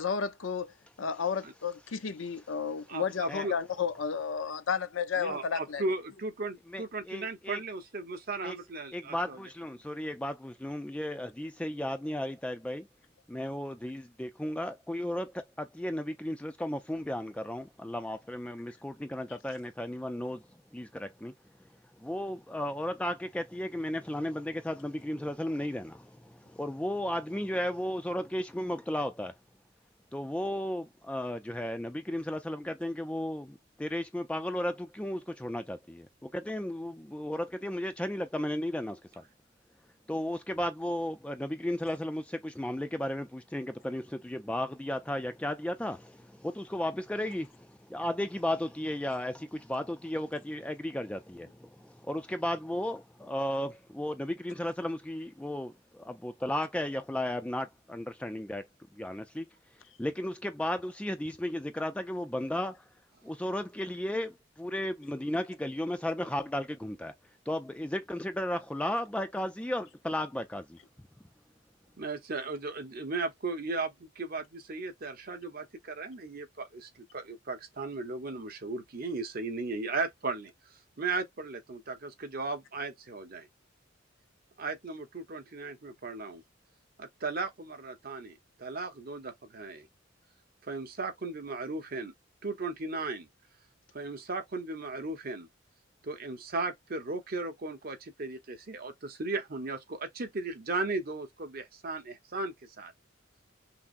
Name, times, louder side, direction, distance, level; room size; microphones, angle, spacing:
voice 1, 0.0-5.8, left 6 dB, 80° left, 0.7 m, -32 dB
voice 2, 2.2-2.9 3.3-3.5 5.2-5.4 6.7-7.6 8.4-8.6 8.9-12.9 13.3-29.4 30.1-39.2 40.1-58.7 58.9-62.9 63.2-71.1, left 1 dB, 5° left, 0.3 m, -35 dB
voice 3, 2.9-3.5 5.2-9.4 72.0-80.5 81.0-83.5 84.6-86.4 87.0-89.9 90.7-92.1 92.4-93.3 93.9-95.5 96.0-102.9, right 3 dB, 50° right, 1.0 m, -36 dB
5.8 x 2.0 x 2.5 m
head